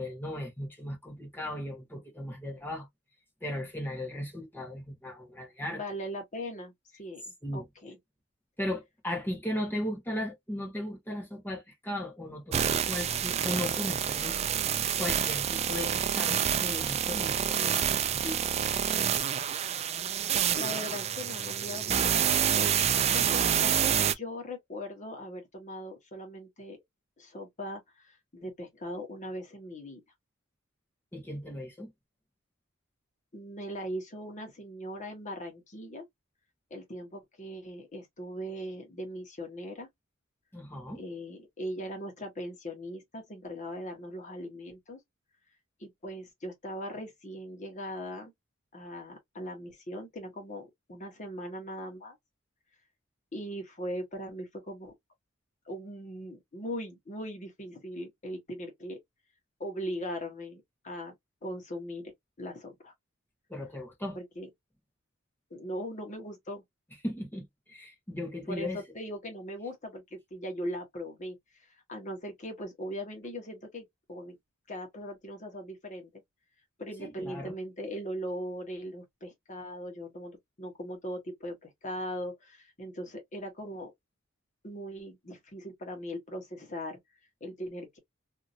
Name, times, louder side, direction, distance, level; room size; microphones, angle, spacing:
voice 1, 0.0-2.9 3.4-5.8 7.4-7.7 8.6-14.4 15.0-18.4 31.1-31.9 40.5-41.0 63.5-64.2 67.0-68.8 77.0-77.5, left 1 dB, 10° left, 1.2 m, -37 dB
voice 2, 5.7-6.7 7.0-8.0 20.5-26.8 27.2-30.0 33.3-36.0 36.7-39.9 40.9-45.0 45.8-48.3 48.7-52.1 53.3-54.9 55.7-59.0 59.6-61.1 61.4-62.1 62.4-62.9 64.1-64.5 65.5-66.6 68.5-71.4 71.9-74.4 74.7-76.2 76.8-83.9 84.6-87.0 87.4-88.0, equal, 35° left, 1.2 m, -39 dB
sound 1, 12.5-24.1, right 9 dB, 30° right, 0.3 m, -28 dB
2.8 x 2.8 x 2.5 m
head